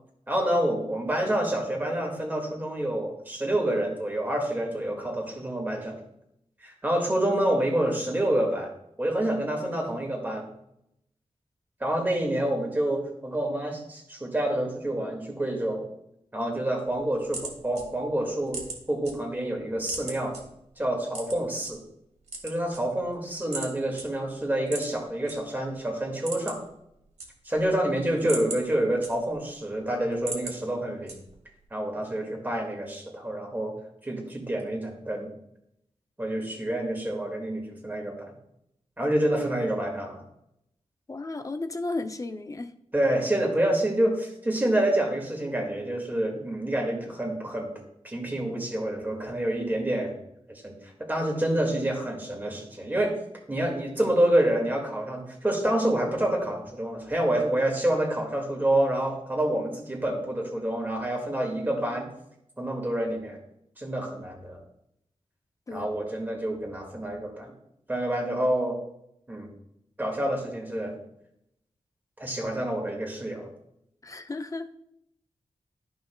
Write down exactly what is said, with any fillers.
然后呢，我我们班上小学班上分到初中有十六个人左右，二十个人左右考到初中的班上。然后初中呢，我们一共有十六个班，我就很想跟他分到同一个班。然后那一年，我们就我跟我妈暑假的时候出去玩，去贵州，然后就在黄果树黄黄果树瀑布旁边有一个寺庙，叫朝凤寺。就是它朝凤寺呢，这个寺庙是在一个小的一个小山小山丘上，山丘上里面就就有一个就有一个朝凤石，大家就说那个石头很灵。然后我当时就去拜那个石头，然后去去点了一盏灯。我就许愿，就是我跟那个女生分到一个班，然后就真的分到一个班上了。哇哦，那真的很幸运哎。对，现在不要现就就现在来讲这个事情，感觉就是嗯，你感觉很很平平无奇，或者说可能有一点点很神。那当时真的是一件很神的事情，因为你要你这么多个人，你要考上，就是当时我还不知道他考上初中了。首先我我要希望他考上初中，然后考到我们自己本部的初中，然后还要分到一个班，从那么多人里面，真的很难得。然后我真的就跟他分到一个班，分了个班之后，嗯，搞笑的事情是，他喜欢上了我的一个室友。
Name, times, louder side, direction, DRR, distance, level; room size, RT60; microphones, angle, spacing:
voice 1, 0.3-6.0 6.6-8.7 9.0-10.5 11.8-15.8 16.3-20.4 20.8-21.8 22.4-26.6 27.4-31.2 31.7-33.8 34.0-35.3 36.2-38.3 39.0-40.2 42.9-47.7 48.0-50.1 50.5-50.7 51.0-53.1 53.5-62.1 62.6-63.4 63.8-64.6 65.7-67.5 67.9-68.8 69.3-69.5 70.0-71.0 72.2-73.5, right 1 dB, 15° right, 0 dB, 1.9 m, -27 dB
sound 1, 17.0-19.1 19.5-20.4 21.1-21.7 22.2-23.2 23.5-23.7 24.0-24.1 24.6-25.4 25.7-25.8 26.1-26.7 27.0-27.7 28.1-29.5 29.9-30.6 31.1-31.5, right 3 dB, 80° right, 2.0 m, -37 dB
voice 2, 41.1-42.7 65.7-65.9 74.0-74.8, left 2 dB, 30° left, 10 dB, 0.5 m, -34 dB
13.0 x 5.4 x 2.2 m, 0.79 s
wide cardioid pair, 140°, 12 cm